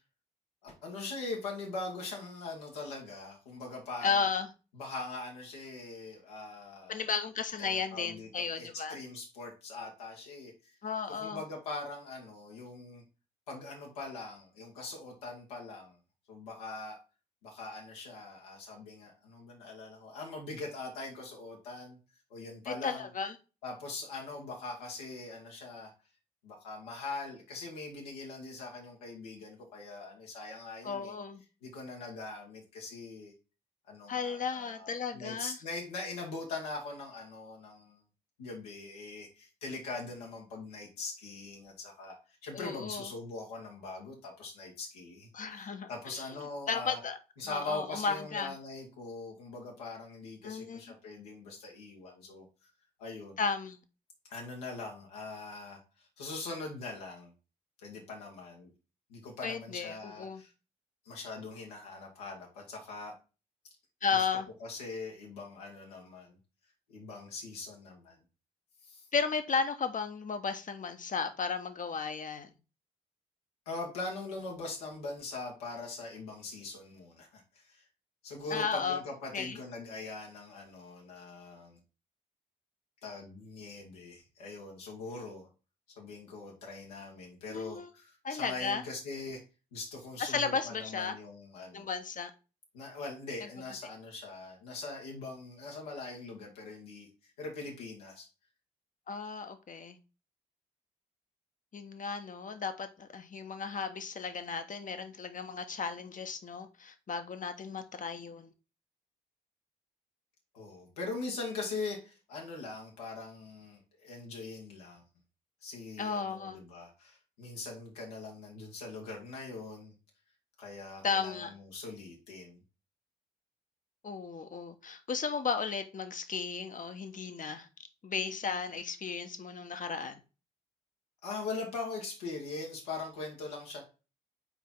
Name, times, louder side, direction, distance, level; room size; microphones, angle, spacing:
voice 1, 0.6-4.3 4.7-7.0 7.6-10.7 11.1-13.0 13.5-16.0 16.3-17.0 17.4-22.0 22.3-23.1 23.6-25.9 26.4-31.1 31.6-33.3 33.9-38.0 38.4-42.2 42.4-47.0 47.4-52.4 53.0-53.5 54.3-57.3 57.8-58.7 59.1-60.5 61.0-63.1 64.1-64.3 64.6-66.4 66.9-68.2 68.8-69.1 73.6-77.9 78.2-81.8 83.0-85.5 86.0-89.4 89.7-91.9 92.7-98.3 110.5-115.0 115.6-119.9 120.6-122.6 131.2-133.8, left 3 dB, 85° left, 1.6 m, -42 dB
voice 2, 4.0-4.5 6.9-9.0 10.8-11.4 22.7-23.3 30.8-31.4 34.1-35.5 42.5-43.1 45.3-46.3 46.7-47.2 47.5-48.5 50.4-50.8 53.4-53.8 59.4-60.4 64.0-64.5 69.1-72.5 78.5-79.0 79.3-79.6 87.5-87.9 88.2-88.8 90.2-91.2 91.7-92.3 99.1-100.0 101.7-108.5 116.0-116.6 121.0-121.5 124.0-127.7 128.0-130.2, left 5 dB, 45° left, 1.0 m, -34 dB
4.9 x 4.6 x 5.4 m
hypercardioid pair, 40°, 19 cm